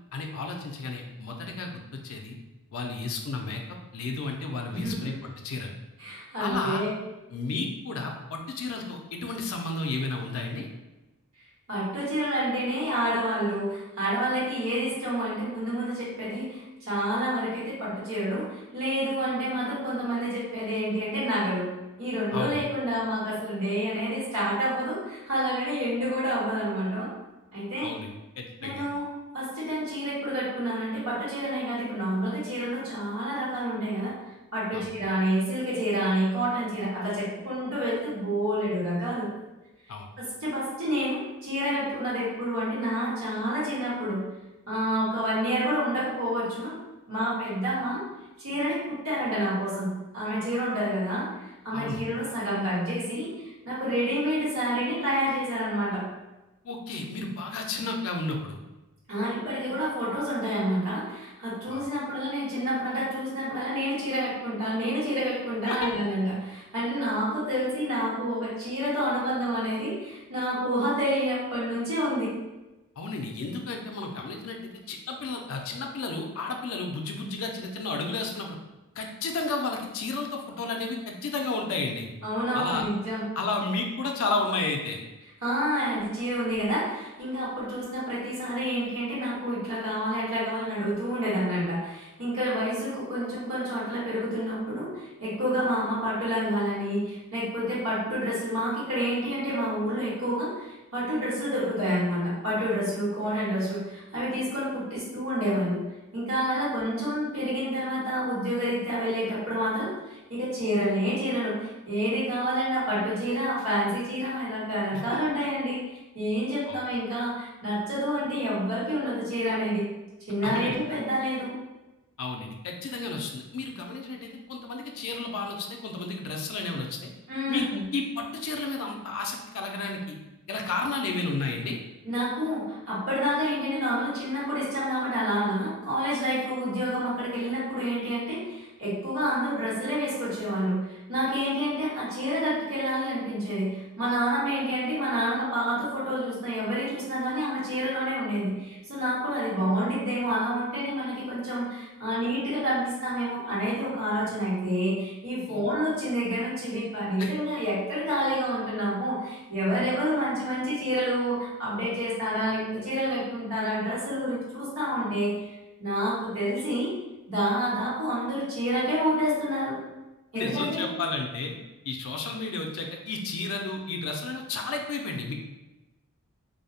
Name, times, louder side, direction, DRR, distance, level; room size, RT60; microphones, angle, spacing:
voice 1, 0.1-2.4 2.7-3.6 3.9-5.7 6.4-6.8 7.3-10.7 22.3-22.6 27.8-28.9 34.7-34.9 39.9-40.1 51.7-52.0 56.6-58.6 61.7-61.9 65.6-65.9 73.0-78.6 79.0-82.1 82.5-82.8 83.4-85.0 114.9-115.2 116.7-116.8 120.4-120.8 122.2-127.1 127.5-130.2 130.5-131.8 155.5-155.6 157.2-157.3 170.3-171.5 171.8-175.3, left 3 dB, 70° left, 3 dB, 0.3 m, -32 dB
voice 2, 4.7-5.1 6.0-6.9 11.7-21.7 22.0-27.1 27.5-27.9 28.6-29.1 29.3-34.1 34.5-39.3 40.2-44.2 44.7-46.7 47.1-48.0 48.4-56.1 59.1-72.3 82.2-83.2 85.4-105.8 106.1-119.8 120.3-121.5 127.3-127.8 132.0-165.5 165.8-166.9 167.3-169.8 170.3-170.8, equal, 85° right, -9 dB, 1.4 m, -29 dB
2.6 x 2.0 x 2.7 m, 1.0 s
head